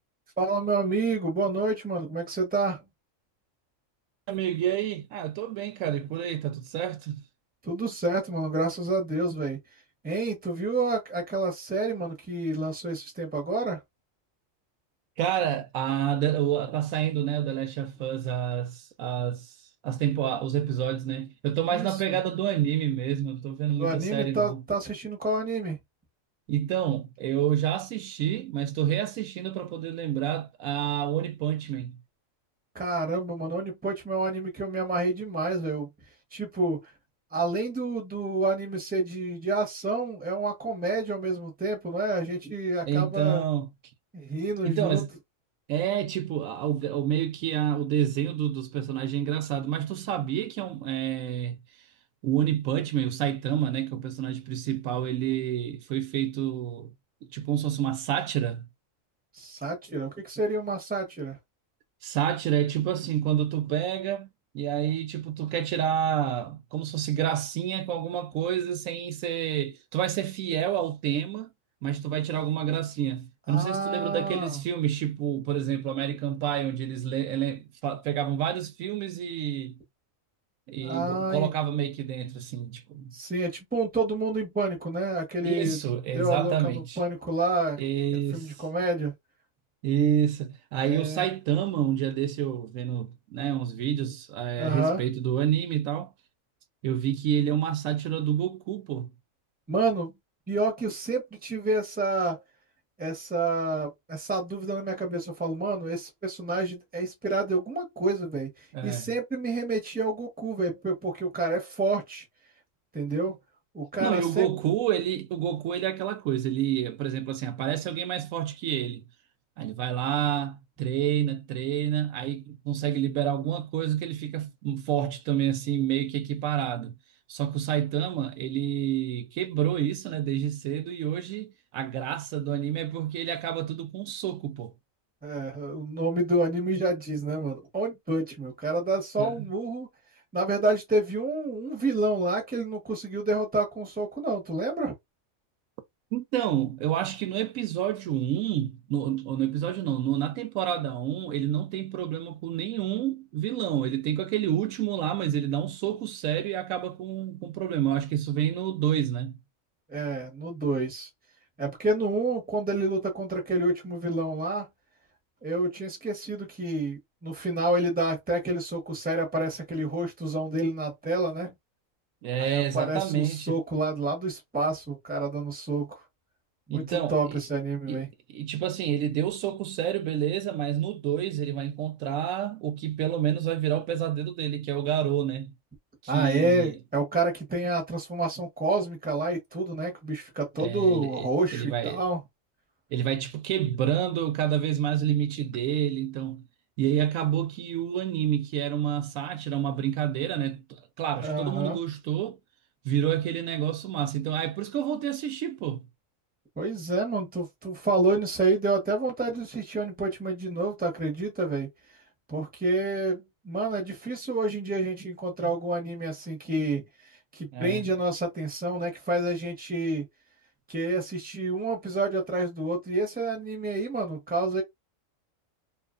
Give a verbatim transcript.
Fala, meu amigo. Boa noite, mano. Como é que você tá? Amigo, e aí? Ah, eu tô bem, cara. E por aí, tá tudo certo? Tudo certo, mano. Graças a Deus, velho. Hein, tu viu a- aquela série, mano, que lançou esses tempos agora? Cara, a, The- o- tá saindo, né, o The Last of Us, as, as, as tempo, os episódios, né? Eu tô mais na Isso. pegada do anime mesmo, não tô vendo Do muita anime, série, tá, não. tá assistindo qual anime? Então, eu já assisti, mas tô reassistindo pra poder lembrar a One Punch Man. Caramba, mano. One Punch Man é um anime que eu me amarrei demais, velho. Tipo, além do, do anime ser de, de ação, é uma comédia ao mesmo tempo, né? A gente acaba Então, rindo então, mas junto. é tipo, a- o, o meio que a, o desenho do- dos personagens é engraçado, mas tu sabia que é um, é, o One Punch Man, o Saitama, né, que é o personagem principal, ele foi feito tipo como se fosse uma sátira. Sátira? O que que seria uma sátira? Sátira é tipo assim, quando tu pega e aí, tipo, tu quer tirar como se fosse gracinha com alguma coisa sem ser. Tu vai ser fiel ao tema, mas tu vai tirar alguma gracinha. Eu não sei se tu lembra daqueles Ah. filmes, tipo, por exemplo, American Pie, onde eles le- ele- fa- pegavam vários filmes e, e Ah, colocavam meio que dentro, assim, tipo. sim, é tipo um Todo Mundo em Pânico, né? Aquele Isso, Deu a Louca no exatamente. Pânico lá, aquele filme de Isso. comédia. Isso. Aí o É, Saitama, um dia desse eu vendo, né, uns vídeos é, a aham. respeito do anime e tal, eu vi que ele é uma sátira do Goku, pô. Mano, pior que eu sempre tive essa, essa, essa dúvida na minha cabeça. Eu falo, mano, esse personagem é inspirado em alguma coisa, velho. E É. sempre me remetia ao Goku, velho, por- porque o cara é forte, entendeu? O Não, cara e o sempre. Goku, ele, o Goku, ele é aquela coisa, ele, por exemplo, assim, aparece alguém mais forte que ele. Aí ele vai lá, treina, treina, aí consegue liberar alguma coisa que ele fica forte também, assim, meio que equiparado. Só que o Saitama, ele quebrou isso, né, desde cedo, e hoje a graça do anime é porque ele acaba tudo com um soco, pô. É, o nome do anime já diz, né, mano? One Punch Man. O cara dá só um É. murro. Na verdade, teve um, um vilão lá que ele não conseguiu derrotar com soco, não. Tu lembra? Então, eu acho que no episódio um, no, no episódio não, no- na temporada um, ele não tem problema com nenhum vilão. Ele tem com aquele último lá, mas ele dá um soco sério e acaba com, com problema. Eu acho que isso vem no dois, né? É, no dois. É porque no um, quando ele luta contra aquele último vilão lá, eu tinha esquecido que no final ele dá até aquele soco sério, aparece aquele rostozão dele na tela, né? Aí É, aparece o exatamente. soco lá, lá do espaço, o cara dando soco. Muito Então, top esse e, anime, e- velho. e, tipo assim, ele deu o soco sério, beleza, mas no dois ele vai encontrar o que pelo menos vai virar o pesadelo dele, que é o Garou, né? Ah, é? Que É o cara que tem a transformação cósmica lá e tudo, né? Que o bicho fica é, todo ele, ele roxo e vai. tal. Ele vai, tipo, quebrando cada vez mais o limite dele, então... E aí acabou que o anime, que era uma sátira, uma brincadeira, né? Claro, acho que todo mundo Aham. gostou, virou aquele negócio massa. Então, aí por isso que eu voltei a assistir, pô. Pois é, mano. Tu, tu falou nisso aí, deu até vontade de assistir One Punch Man de novo, tu acredita, velho? Porque, mano, é difícil hoje em dia a gente encontrar algum anime assim que, que É. prende a nossa atenção, né? Que faz a gente querer assistir um episódio atrás do outro. E esse anime aí, mano, causa.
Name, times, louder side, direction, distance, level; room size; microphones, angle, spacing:
voice 1, 0.4-2.8 7.6-9.6 10.0-13.8 21.7-22.2 23.8-25.8 32.7-35.9 36.3-36.8 37.3-43.4 44.1-45.0 59.3-61.4 73.5-74.6 80.8-81.5 83.1-85.8 86.1-87.8 88.1-89.1 90.9-91.2 94.6-95.0 99.7-100.1 100.5-102.4 103.0-108.5 108.8-112.2 112.9-113.3 113.7-114.5 135.2-139.9 140.3-144.9 159.9-161.1 161.6-164.6 165.4-171.5 172.4-176.0 176.7-178.1 186.1-192.2 201.2-201.8 206.6-211.7 212.3-216.8 217.3-220.1 220.7-224.6, right 2 dB, 10° right, 0.7 m, -28 dB
voice 2, 4.3-7.2 15.2-19.5 19.8-24.6 26.5-32.0 42.9-43.7 44.6-45.1 45.7-51.6 52.2-56.9 57.3-58.7 62.0-71.5 71.8-79.7 80.7-83.1 85.4-87.0 87.8-88.6 89.8-96.1 96.8-99.1 108.7-109.1 113.2-113.4 114.0-119.0 119.6-126.9 127.3-134.7 139.2-139.5 146.1-159.4 172.2-173.6 176.7-177.4 177.9-178.0 178.3-185.5 186.0-186.8 190.6-192.0 192.9-196.4 196.8-202.4 202.8-205.9 217.5-217.8, right 11 dB, 85° right, 1.0 m, -28 dB
2.7 x 2.4 x 2.4 m
omnidirectional pair, 1.4 m